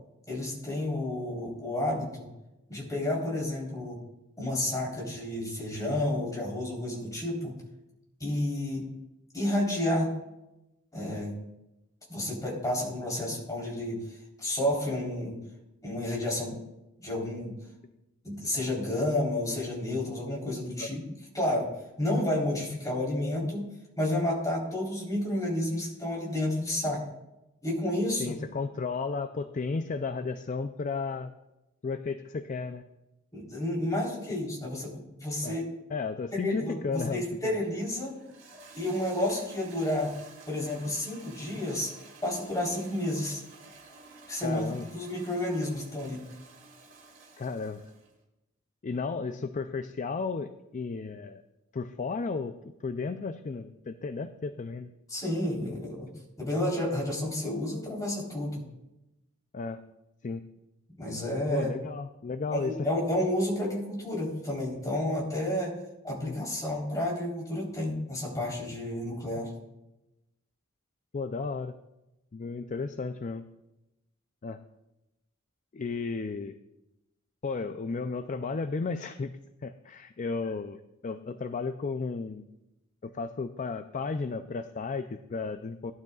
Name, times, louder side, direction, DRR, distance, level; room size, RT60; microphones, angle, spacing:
voice 1, 0.3-2.3 2.7-4.0 4.4-7.6 8.2-8.9 9.3-10.1 10.9-11.4 12.1-15.4 15.8-16.6 17.0-17.5 18.2-21.0 21.3-21.7 22.0-23.7 24.0-27.0 27.6-28.4 33.3-35.7 36.4-38.1 38.7-40.1 40.5-41.9 42.2-43.4 44.3-46.2 55.1-56.1 56.4-58.6 61.0-61.7 62.5-65.7 66.0-69.5, left 1 dB, 15° left, -3 dB, 3.7 m, -30 dB
voice 2, 28.2-31.3 31.8-32.8 35.4-35.6 35.9-37.5 44.4-44.9 47.4-47.8 48.8-51.4 51.7-52.6 52.8-54.9 59.5-59.8 60.2-60.4 61.5-62.9 66.2-66.4 71.1-71.7 72.3-73.4 74.4-74.6 75.7-76.6 77.4-79.3 79.6-82.5 83.0-85.9, left 4 dB, 35° left, 9 dB, 0.4 m, -34 dB
Toilet flush, 37.1-48.2, right 3 dB, 65° right, 3.8 m, -53 dB
17.0 x 12.0 x 2.4 m, 0.95 s
head